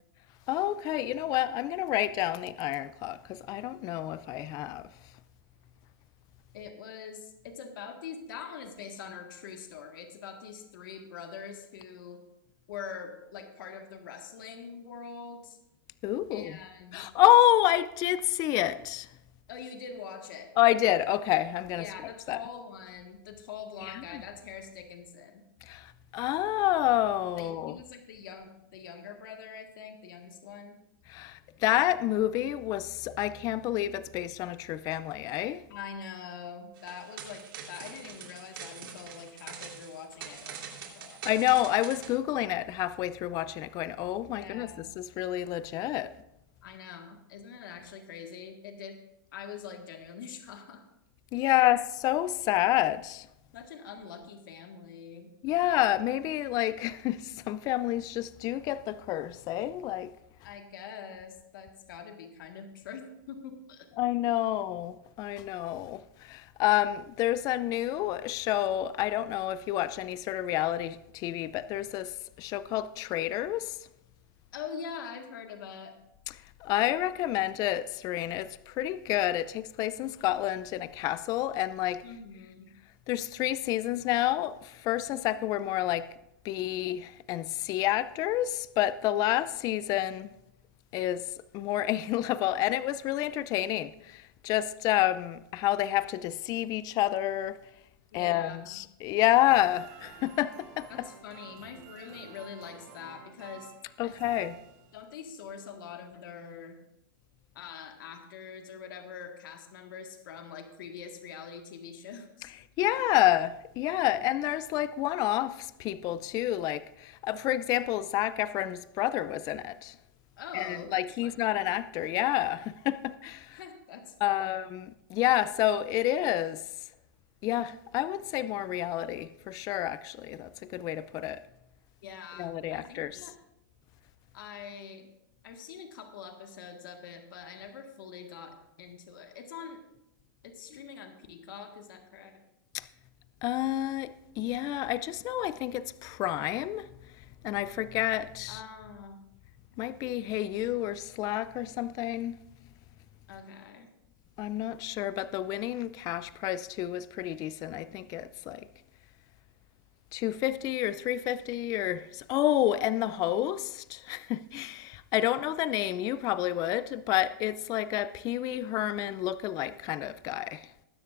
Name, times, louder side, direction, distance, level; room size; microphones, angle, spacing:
voice 1, 0.5-4.9 16.0-16.6 16.9-19.1 20.6-21.8 22.3-22.4 23.8-24.2 25.7-27.8 31.1-35.6 41.2-46.1 51.3-53.3 55.4-60.1 64.0-72.1 72.4-73.8 76.3-82.0 83.1-86.1 86.4-90.3 90.9-91.3 91.5-97.6 98.1-100.9 104.0-104.6 112.8-120.0 120.5-123.6 124.2-126.6 127.4-131.4 132.4-133.2 142.7-142.8 143.4-146.9 147.4-148.6 149.8-152.4 154.4-158.7 160.1-170.7, left 14 dB, 30° left, 0.4 m, -29 dB
voice 2, 6.5-12.2 12.7-15.6 16.3-17.1 19.5-20.5 21.8-25.4 27.4-30.8 35.7-41.2 44.3-44.9 46.6-49.0 49.3-50.8 51.4-51.7 53.5-55.3 60.4-63.9 74.5-76.0 82.0-82.8 98.1-98.8 100.9-103.7 104.0-104.3 104.9-106.8 107.5-112.5 112.8-113.0 114.1-114.2 120.4-121.6 123.5-124.6 132.0-133.3 134.3-135.1 135.4-139.8 140.4-142.3 148.5-149.2 149.7-149.8 153.3-153.9 163.2-163.4, left 7 dB, 65° left, 1.7 m, -44 dB
sound 1, 36.8-42.1, right 7 dB, 70° right, 2.8 m, -44 dB
sound 2, 99.5-105.2, right 7 dB, 45° right, 2.0 m, -51 dB
19.5 x 9.7 x 2.5 m
hypercardioid pair, 130°, 12 cm